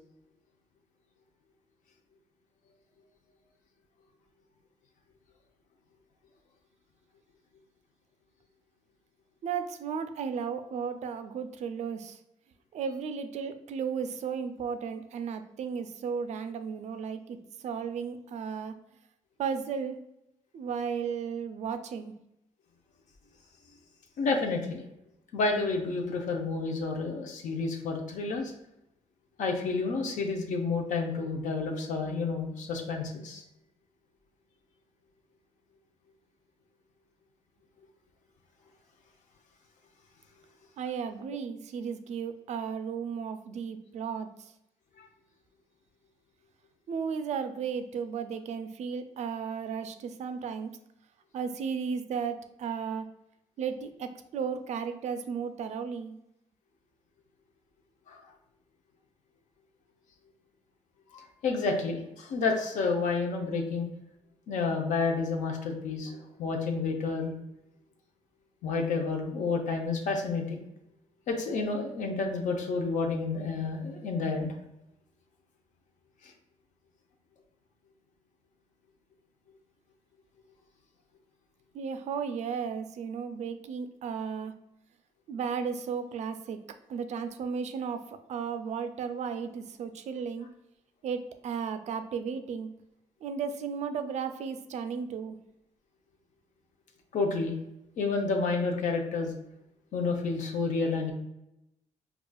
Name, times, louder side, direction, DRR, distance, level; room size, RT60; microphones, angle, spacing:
voice 1, 9.4-12.2 12.7-17.4 17.6-18.7 19.4-20.0 20.5-22.1 40.8-44.5 46.9-50.7 51.3-53.1 53.6-56.1 81.7-84.5 85.3-86.6 86.9-90.5 91.0-92.7 93.2-95.4, right 6 dB, 65° right, 9 dB, 0.4 m, -34 dB
voice 2, 24.2-24.8 25.3-28.5 29.4-33.4 58.1-58.2 61.1-63.9 64.5-67.4 68.6-70.6 71.3-74.5 97.1-97.6 98.0-99.3 99.9-101.1, left 4 dB, 80° left, 1 dB, 0.6 m, -30 dB
4.7 x 2.4 x 2.2 m, 0.86 s
cardioid pair, 135°, 13 cm